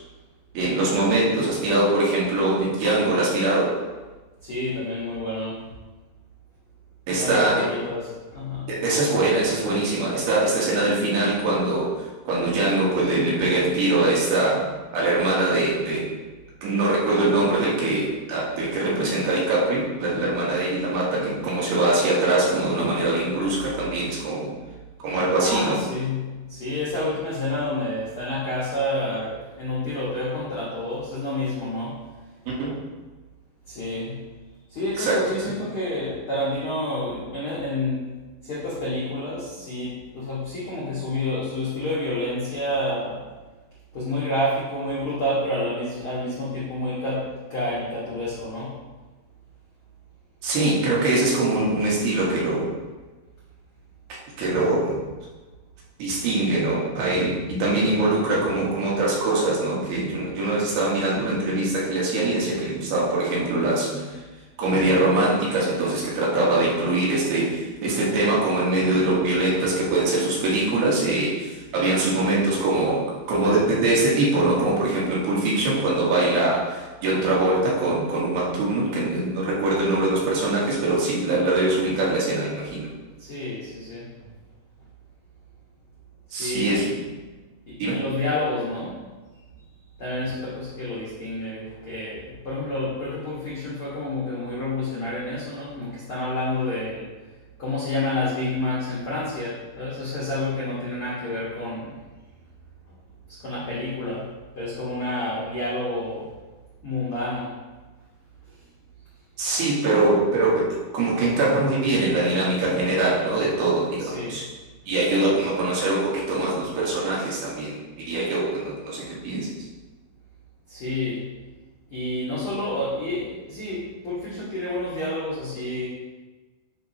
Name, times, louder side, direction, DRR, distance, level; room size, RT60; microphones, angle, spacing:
voice 1, 0.5-3.8 7.1-7.7 8.7-11.9 12.3-14.7 14.9-16.1 16.6-24.6 25.0-25.8 32.5-32.7 35.0-35.5 50.4-52.7 54.4-55.1 56.0-64.2 64.6-82.9 86.3-87.0 87.8-88.0 109.4-114.4 114.9-119.5, right 2 dB, 70° right, -5 dB, 3.1 m, -23 dB
voice 2, 4.4-5.6 7.1-8.9 25.3-32.0 33.7-34.2 34.7-38.1 38.4-43.2 43.9-48.8 83.2-84.1 86.3-86.9 87.7-89.0 90.0-97.1 97.6-102.0 103.4-104.3 104.5-106.3 106.8-107.5 114.0-114.5 115.3-115.5 120.7-121.3 121.9-125.9, left 1 dB, 70° left, -8 dB, 1.3 m, -29 dB
10.0 x 4.1 x 2.8 m, 1.2 s
omnidirectional pair, 4.8 m